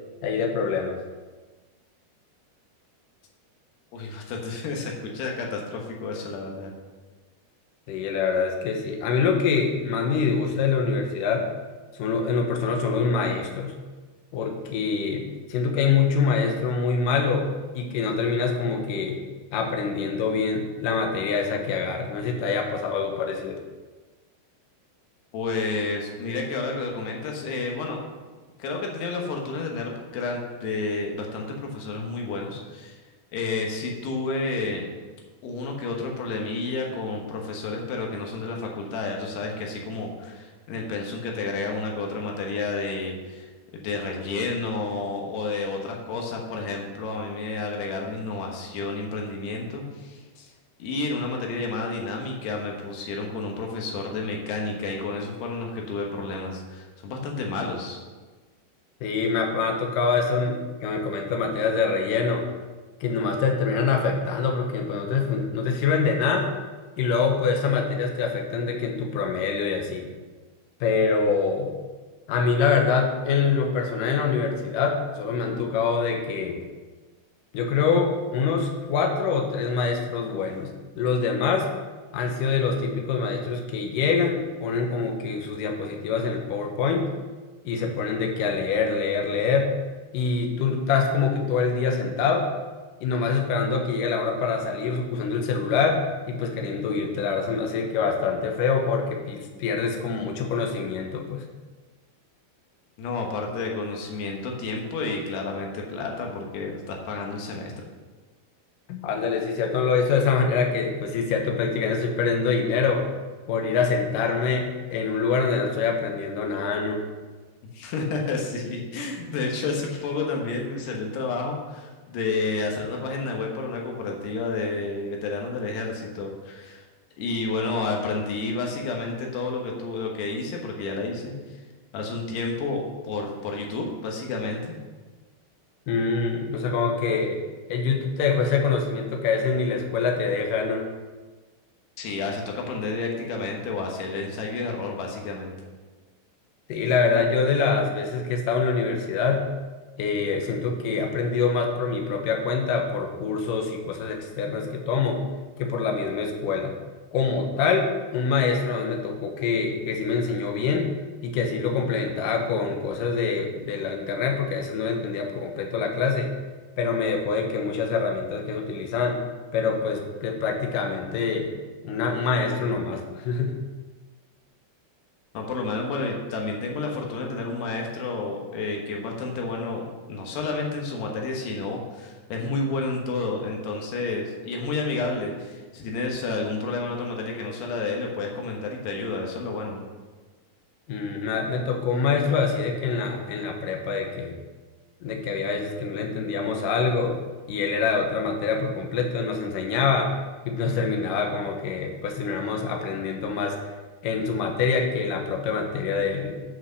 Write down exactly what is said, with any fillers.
ahí de problemas. Uy, bastante se escucha catastrófico eso, la verdad. Sí, la verdad es que sí. A mí lo que más me disgusta de la universidad son lo- en lo personal son los maestros, porque siento que hay mucho maestro muy malo y que no terminas como que aprendiendo bien la materia esa que agarras. No sé si te haya pasado algo parecido. Pues mira que ahora que lo comentas, eh, bueno, creo que he tenido la fortuna de tener gran- de bastantes profesores muy buenos. Eh, sí tuve uno que otro problemilla con profesores, pero que no son de la facultad. Ya tú sabes que así como en el pensum que te agrega una que otra materia de, de relleno o de otras cosas. Por ejemplo, a mí me agregaron innovación y emprendimiento. Y en una materia llamada dinámica me pusieron con un profesor de mecánica y con esos fueron los que tuve problemas. Son bastante malos. Sí, me ha, me ha tocado eso que me comentas materias de relleno, que nomás te terminan afectando porque pues, no te, fun- no te sirven de nada y luego pues esas materias te afectan de que en tu promedio y así. Pero a mí la verdad, en lo personal en la universidad, solo me han tocado de que yo creo unos cuatro o tres maestros buenos. Los demás han sido de los típicos maestros que llegan, ponen como que sus diapositivas en el PowerPoint y se ponen de que a leer, leer, leer. Y tú estás como que todo el día sentado y nomás esperando a que llegue la hora para salir usando el celular y pues queriendo irte. La verdad se me hace que bastante feo porque pi- pierdes como mucho conocimiento, pues. No, aparte de conocimiento, tiempo y claramente plata, porque estás pagando el semestre. Ándale, sí, cierto, lo hizo de esa manera que, pues sí, cierto, prácticamente estoy perdiendo dinero por ir a sentarme en un lugar donde no estoy aprendiendo nada, ¿no? Sí, de hecho hace poco también salió el trabajo de hacer una página web para una cooperativa de veteranos del ejército. Y bueno, aprendí básicamente todo lo que tuve, lo que hice, porque ya la hice hace un tiempo por, por YouTube, básicamente. Mm, o sea, como que el YouTube te dejó ese conocimiento que a veces ni la escuela te deja, ¿no? Sí, a veces toca aprender didácticamente o hacer el ensayo y error, básicamente. Sí, la verdad, yo de las veces que he estado en la universidad, eh, siento que he aprendido más por mi propia cuenta, por cursos y cosas externas que tomo, que por la misma escuela. Como tal, un maestro a mí me tocó que, que sí me enseñó bien y que así lo complementaba con cosas de, de la internet, porque a veces no entendía por completo la clase, pero me dejó de que muchas herramientas que se utilizan, pero pues que prácticamente una- un maestro nomás. No, por lo menos, bueno, y también tengo la fortuna de tener un maestro eh, que es bastante bueno, no solamente en su materia, sino es muy bueno en todo, entonces, y es muy amigable. Si tienes algún problema en otra materia que no sea la de él, le puedes comentar y te ayuda, eso es lo bueno. Mm, Me, me tocó un maestro así de que en la, en la prepa, de que, de que había veces que no le entendíamos algo y él era de otra materia por completo, nos enseñaba y nos terminaba como que pues terminamos aprendiendo más en su materia que en la propia materia de él.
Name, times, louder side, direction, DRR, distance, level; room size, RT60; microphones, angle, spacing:
voice 1, 0.2-1.0 7.9-11.4 12.0-13.8 14.3-15.2 15.5-19.2 19.5-23.6 59.0-62.5 63.0-66.5 67.0-70.1 70.8-71.7 72.3-76.6 77.5-80.7 81.0-81.7 82.1-87.1 87.7-89.7 90.1-92.5 93.0-101.4 108.9-113.1 113.5-117.0 135.9-137.4 137.7-140.9 146.7-149.5 150.0-155.2 155.6-156.7 157.1-160.9 161.2-166.3 166.8-169.2 169.5-171.5 171.8-173.6 190.9-194.4 195.0-197.2 197.5-200.2 200.4-203.6 204.0-206.4, left 5 dB, 85° left, 2 dB, 1.9 m, -25 dB
voice 2, 3.9-6.7 25.3-28.0 28.6-33.0 33.3-34.9 35.4-50.5 50.8-58.0 103.0-107.8 117.7-126.8 127.2-131.6 131.9-134.8 142.0-145.5 175.3-189.8, left 3 dB, 70° left, 1 dB, 3.1 m, -30 dB
8.2 x 6.1 x 6.4 m, 1.3 s
omnidirectional pair, 5.3 m